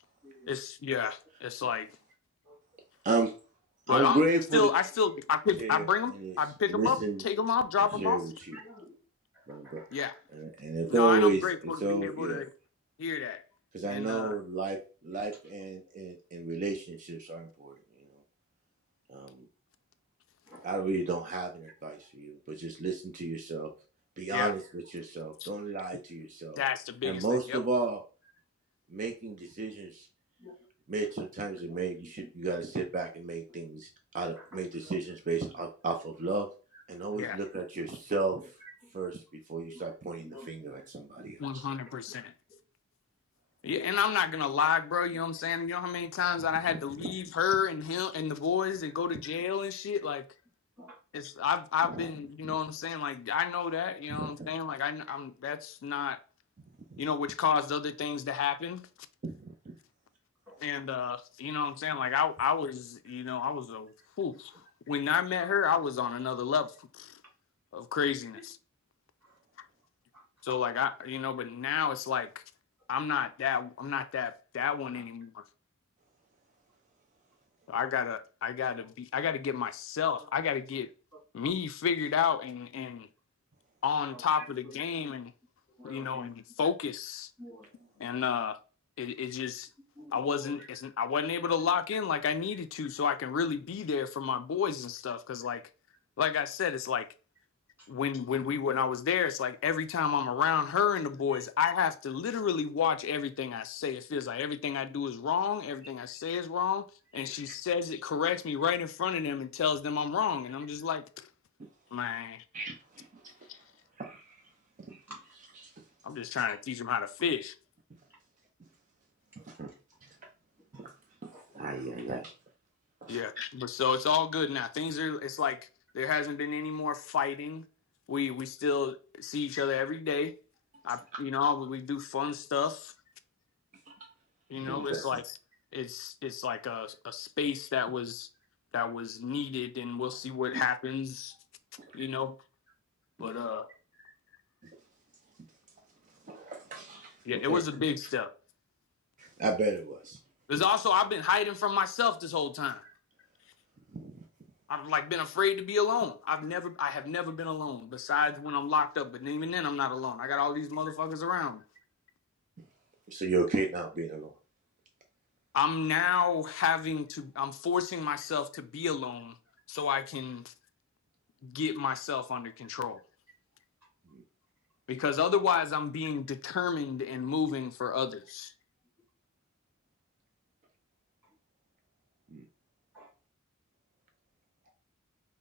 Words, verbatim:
It's yeah. It's like. Um. But I'm, I'm still, I still, I pick, I bring them, I pick them up, take them off, drop them off. Yeah. And, and it's no, always, I'm grateful to be able yeah. to hear that. Because I and, know uh, life, life, and, and and relationships are important. You know, um, I really don't have an advice for you, but just listen to yourself. Be yeah. honest with yourself. Don't lie to yourself. That's the biggest thing. And most thing, yep. of all, making decisions. Maybe sometimes it may you should you gotta sit back and make things out of make decisions based off, off of love and always yeah. look at yourself first before you start pointing the finger at somebody else. One hundred percent. Yeah, and I'm not gonna lie, bro. You know what I'm saying? You know how many times I had to leave her and him and the boys and go to jail and shit. Like, it's I've I've been, you know what I'm saying? Like, I know that, you know what I'm saying? Like, I I'm that's not, you know, which caused other things to happen. And, uh, you know what I'm saying? Like, I I was, you know, I was a, whew, when I met her, I was on another level of craziness. So, like, I, you know, but now it's like, I'm not that, I'm not that, that one anymore. I gotta, I gotta be, I gotta get myself, I gotta get me figured out and, and on top of the game and, you know, and focus. And, uh, it, it just, I wasn't I wasn't able to lock in like I needed to so I can really be there for my boys and stuff. Because like like I said, it's like when when we when I was there, it's like every time I'm around her and the boys, I have to literally watch everything I say. It feels like everything I do is wrong, everything I say is wrong, and she says it, corrects me right in front of them and tells them I'm wrong. And I'm just like, man, I'm just trying to teach them how to fish. Yeah, yeah, but so it's all good now. Things are, it's like there hasn't been any more fighting. We we still see each other every day. I, you know, we do fun stuff. You know, it's like it's it's like a, a space that was that was needed, and we'll see what happens. You know, but uh, yeah, it was a big step. I bet it was. Because also, I've been hiding from myself this whole time. I've like been afraid to be alone. I've never, I have never been alone. Besides when I'm locked up, but even then, I'm not alone. I got all these motherfuckers around me. So you're okay now being alone? I'm now having to. I'm forcing myself to be alone so I can get myself under control. Because otherwise, I'm being determined and moving for others.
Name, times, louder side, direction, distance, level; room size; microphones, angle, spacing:
voice 1, 0.5-1.9 3.9-4.2 4.5-8.2 9.9-10.1 10.9-12.5 13.0-13.4 13.9-14.4 24.3-24.5 25.4-25.5 26.6-27.6 37.1-37.4 41.4-42.3 43.6-50.2 51.1-56.2 57.0-58.9 60.6-64.6 64.9-67.2 67.7-68.6 70.4-72.3 72.9-75.4 77.7-80.9 81.3-83.1 83.8-85.3 85.8-87.3 88.0-88.6 89.0-89.7 90.1-95.6 96.2-97.1 97.9-106.9 107.1-111.3 111.9-112.4 113.5-113.6 116.0-117.5 123.1-125.6 125.9-127.7 128.1-130.3 130.8-132.9 134.5-135.3 135.7-138.3 138.7-141.3 141.9-142.4 143.2-143.7 147.3-148.3 150.5-152.8 154.7-161.6 165.5-169.3 169.7-170.5 171.4-173.0 174.9-178.5, left 7 dB, 75° left, 0.4 m, -31 dB
voice 2, 3.9-4.7 5.6-5.9 6.1-6.3 6.7-7.2 7.9-8.3 9.5-9.8 10.3-12.5 13.7-14.8 15.0-17.8 19.1-19.5 20.6-23.7 24.2-26.6 27.0-28.0 28.9-30.1 30.9-33.9 34.1-36.5 36.9-38.4 38.9-39.2 39.5-41.6 51.9-52.0 52.4-52.6 54.1-54.5 59.2-59.7 112.5-113.1 114.0-114.3 114.9-115.0 115.6-115.7 119.4-119.7 120.7-120.9 121.2-122.3 123.0-123.2 133.9-134.0 134.6-135.1 140.5-140.7 146.3-147.2 147.5-147.6 149.2-150.2 153.9-154.2 163.1-164.3 174.1-174.2 182.3-182.4, right 3 dB, 40° right, 0.5 m, -33 dB
voice 3, 8.5-9.0 9.3-10.0 20.5-20.7 30.4-30.6 31.0-31.1 31.6-32.3 34.4-34.5 34.8-35.0 37.1-37.2 38.3-38.7 39.6-40.5 41.5-41.8 42.1-42.2 42.5-42.6 50.8-51.0 60.5-60.6 68.3-68.4 70.1-70.2 74.9-75.0 78.8-78.9 84.1-84.8 85.8-86.3 87.4-87.7 90.0-90.7 97.8-97.9 101.3-101.4 114.9-115.2 120.7-120.8 121.3-121.6 158.1-158.2 177.8-177.9 182.9-183.1, equal, 10° right, 2.5 m, -50 dB
5.4 x 2.1 x 3.8 m
head